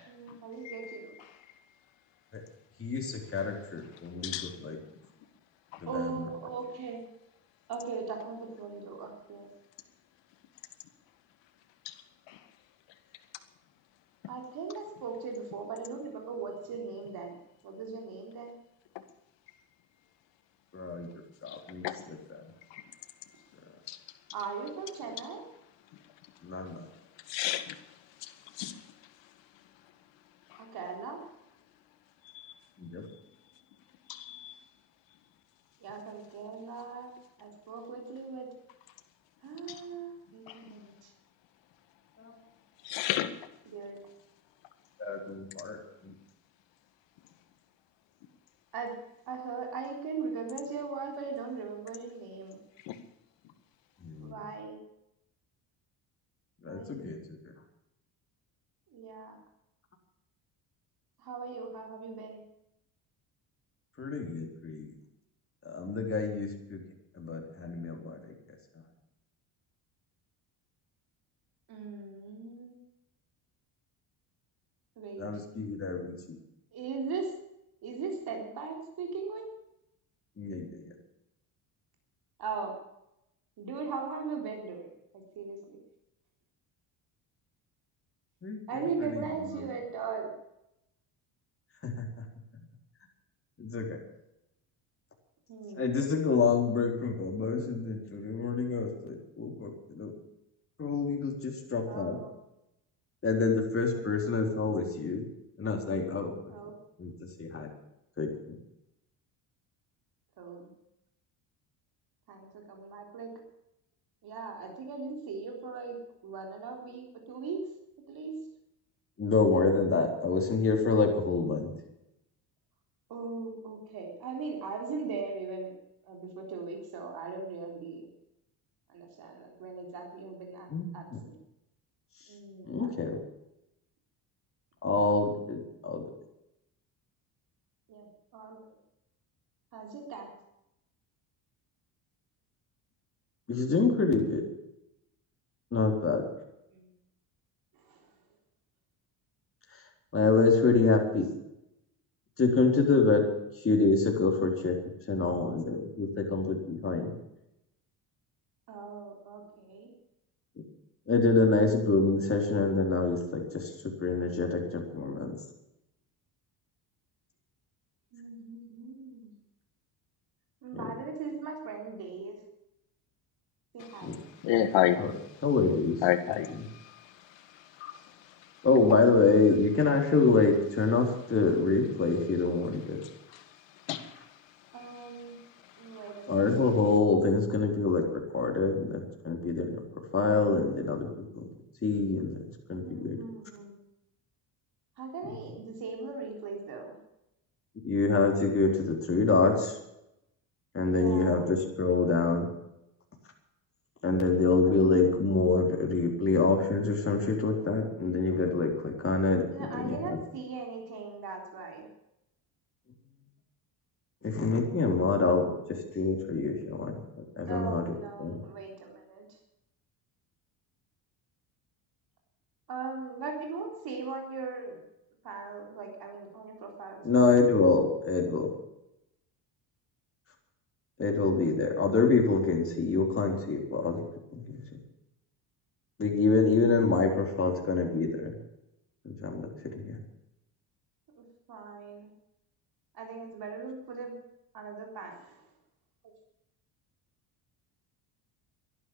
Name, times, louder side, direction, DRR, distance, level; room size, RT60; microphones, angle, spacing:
voice 1, 0.1-1.1 5.9-7.0 7.7-9.5 14.3-17.4 17.6-18.6 24.3-25.4 30.6-31.2 35.8-38.5 39.4-41.1 43.6-44.1 48.7-49.0 49.3-52.6 54.2-54.8 56.7-57.1 58.9-59.4 61.2-62.4 71.7-72.8 75.0-75.2 76.7-77.3 77.8-79.5 82.4-82.8 83.6-84.9 85.4-85.8 88.7-90.3 95.5-95.8 101.8-102.4 103.9-104.3 106.5-106.8 110.4-110.7 112.3-113.4 114.2-116.0 116.2-117.6 118.1-118.4 123.1-125.8 126.1-128.1 128.9-131.3 132.3-132.9 134.8-134.9 137.9-138.1 138.3-138.6 139.7-140.3 146.7-146.9 147.9-148.1 158.7-159.9 168.1-169.4 170.6-172.4 173.7-174.2 184.7-185.4 185.8-186.4 192.8-193.8 195.0-197.0 200.9-201.5 204.7-205.2 209.5-211.9 217.5-219.3 222.7-224.8 225.2-227.0 231.2-231.6 241.2-242.1 242.9-244.1 244.5-245.5, right 5 dB, 55° right, 2 dB, 3.8 m, -39 dB
voice 2, 2.8-4.8 5.8-6.1 20.7-21.1 21.4-22.2 26.4-26.8 32.8-33.0 42.2-42.4 45.0-46.1 54.0-54.3 56.6-57.2 64.0-64.9 65.7-66.8 67.2-68.3 75.2-76.4 80.4-80.7 88.4-88.6 89.1-89.2 91.8-92.1 93.6-94.0 95.8-100.1 100.8-102.2 103.2-105.3 105.6-106.3 107.0-107.1 107.4-107.7 108.2-108.5 119.2-121.7 130.7-131.2 132.7-133.2 134.8-136.0 143.5-144.4 145.7-146.2 150.1-151.3 152.4-153.2 153.6-154.8 155.1-157.1 161.1-165.4 174.0-174.2 175.0-175.1 175.4-176.0 176.3-176.7 178.6-183.0 186.3-189.7 190.1-191.5 191.8-192.4 192.7-193.2 197.8-199.7 200.7-202.5 204.0-210.2 214.2-217.0 217.4-218.4 227.0-228.5 231.0-234.1 234.4-234.6 236.0-238.4 239.0-240.0, left 4 dB, 30° left, 1 dB, 4.2 m, -27 dB
voice 3, 27.3-27.6 28.6-28.7 42.9-43.3 174.4-175.0 176.0-176.5 183.9-184.0, left 13 dB, 75° left, 9 dB, 1.9 m, -26 dB
13.0 x 11.5 x 8.8 m, 0.83 s
cardioid pair, 110°, 44 cm